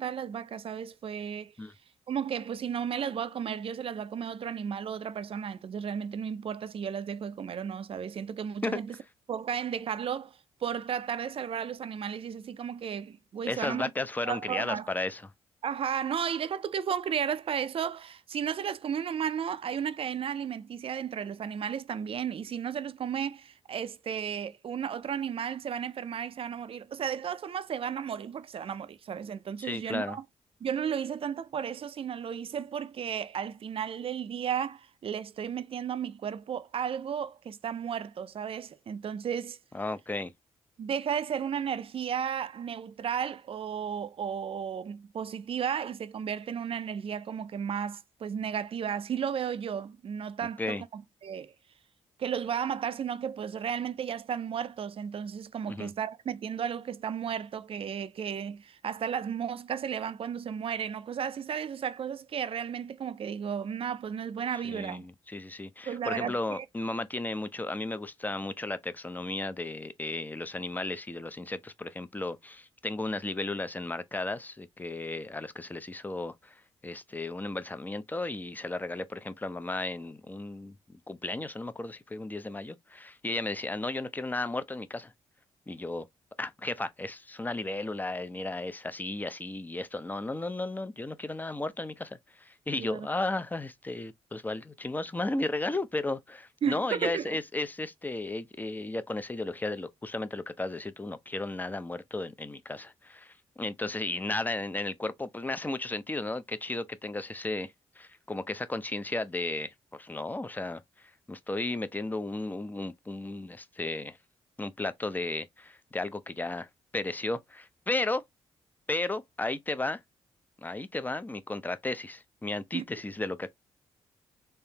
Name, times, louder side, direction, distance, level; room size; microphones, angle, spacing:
voice 1, 0.0-1.5 2.1-9.0 9.3-13.8 14.2-14.9 15.6-30.2 30.6-39.6 40.8-51.5 52.2-65.0 65.9-66.7 92.8-93.1 96.6-97.4 122.7-122.8, right 8 dB, 50° right, 0.4 m, -34 dB
voice 2, 13.5-15.2 29.6-30.2 39.7-40.3 50.6-50.8 55.7-55.9 64.6-76.6 76.8-85.1 85.7-86.1 86.4-114.2 114.6-116.7 116.9-118.2 118.9-120.0 120.6-123.5, left 2 dB, 15° left, 0.5 m, -34 dB
3.4 x 2.0 x 2.7 m
supercardioid pair, 60°, 13 cm